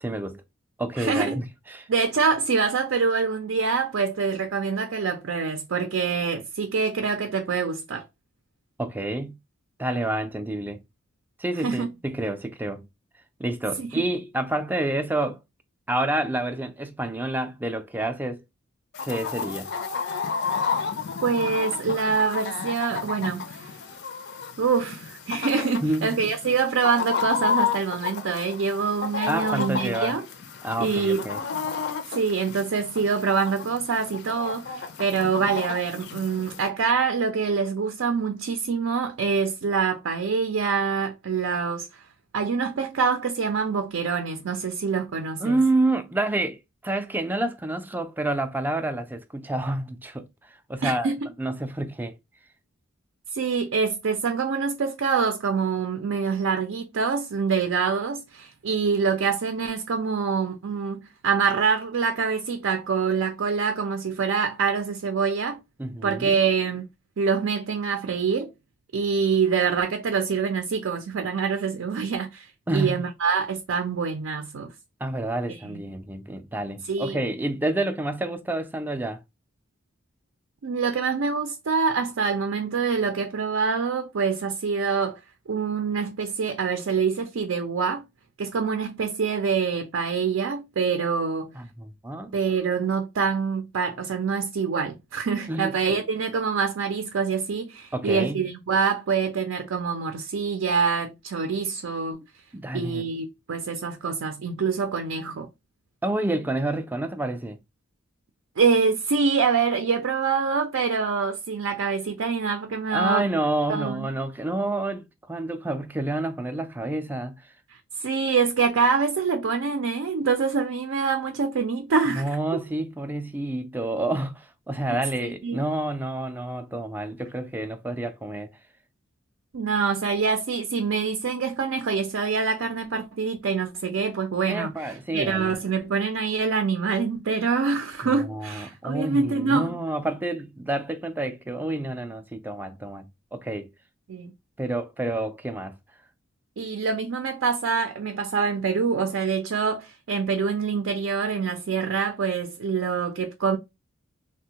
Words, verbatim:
Sí me gusta. Ok, dale. De hecho, si vas a Perú algún día, pues te recomiendo que lo pruebes, porque sí que creo que te puede gustar. Ok, dale, va, entendible. Sí, sí, sí, sí creo, sí creo. Listo. Sí. Y aparte de eso, ahora la versión española de lo que haces, ¿qué sería? Pues la versión, bueno, uff, es que yo sigo probando cosas hasta el momento, ¿eh? Llevo un Ah, año y ¿cuánto medio llevas? Ah, ok, y ok. sí, entonces sigo probando cosas y todo, pero vale, a ver, mm, acá lo que les gusta muchísimo es la paella, los... Hay unos pescados que se llaman boquerones, no sé si los conoces. Mm, dale, sabes que no las conozco, pero la palabra las he escuchado mucho. O sea, no, no sé por qué. Sí, este, son como unos pescados como medios larguitos, delgados, y lo que hacen es como mm, amarrar la cabecita con la cola como si fuera aros de cebolla, Ujú. porque los meten a freír y de verdad que te los sirven así, como si fueran aros de cebolla, y en verdad están buenazos. Ah, pero dale, están Eh, bien, bien, bien. Dale. Ok, sí. ¿y desde lo que más te ha gustado estando allá? Lo que más me gusta hasta el momento de lo que he probado, pues ha sido una especie, a ver, se le dice fideuá, que es como una especie de paella, pero, Ajá. pero no tan, pa- o sea, no es igual. La paella tiene como más mariscos y así, Ok, y el fideuá puede tener como morcilla, chorizo dale. y pues esas cosas, incluso conejo. Uy, el conejo rico, ¿no te parece? Eh, sí, a ver, yo he probado, pero sin la cabecita ni nada porque me Ay, da no, como... no, no, que no. ¿Cuándo? ¿Cuándo? ¿Por qué le van a poner la cabeza? Sí, es que acá a veces le ponen, ¿eh? Entonces a mí me da mucha penita. No, sí, pobrecito. O sea, dale. Sí. No, no, no, todo mal. Yo creo que no podría comer. No, o sea, ya sí, si me dicen que es conejo y estoy ya la carne partidita y no sé qué, pues bueno. Epa, sí, Pero dale. si me ponen ahí el animal entero, No, obviamente uy, no. no. Aparte, darte cuenta de que, uy, no, no, no, sí, todo mal, todo mal. Ok, Sí. pero, pero, ¿qué más? Y lo mismo me pasa, me pasaba en Perú, o sea, de hecho, en Perú, en el interior, en la sierra, pues lo que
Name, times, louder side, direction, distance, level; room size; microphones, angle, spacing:
voice 1, 0.0-0.4 0.8-1.9 8.8-9.4 9.8-10.8 11.4-12.8 13.4-15.4 15.9-18.4 19.0-19.7 25.8-26.2 29.3-30.2 30.6-31.4 45.4-50.3 50.7-51.1 51.4-52.2 65.8-66.4 72.7-73.1 75.0-79.2 91.5-92.3 95.5-95.8 97.9-98.5 102.5-103.1 106.0-107.6 112.9-117.5 122.1-128.5 134.5-135.5 138.3-143.1 143.3-143.7 144.6-145.7, right 1 dB, 10° right, 0.3 m, -28 dB
voice 2, 1.0-1.4 1.9-8.0 11.6-11.9 13.8-14.0 21.2-23.7 24.6-30.2 30.8-31.2 32.1-41.9 42.3-45.6 50.8-51.3 53.3-65.6 66.0-66.9 67.2-68.5 68.9-74.7 75.5-75.8 76.9-77.2 80.6-85.2 85.5-88.0 88.4-91.5 92.3-102.2 102.7-105.5 108.6-113.3 113.7-114.1 118.0-122.3 125.2-125.6 129.5-139.8 144.1-144.3 146.6-153.6, right 5 dB, 75° right, 0.4 m, -25 dB
Chicken rooster, 18.9-36.7, left 6 dB, 55° left, 0.5 m, -31 dB
3.4 x 2.2 x 2.7 m
head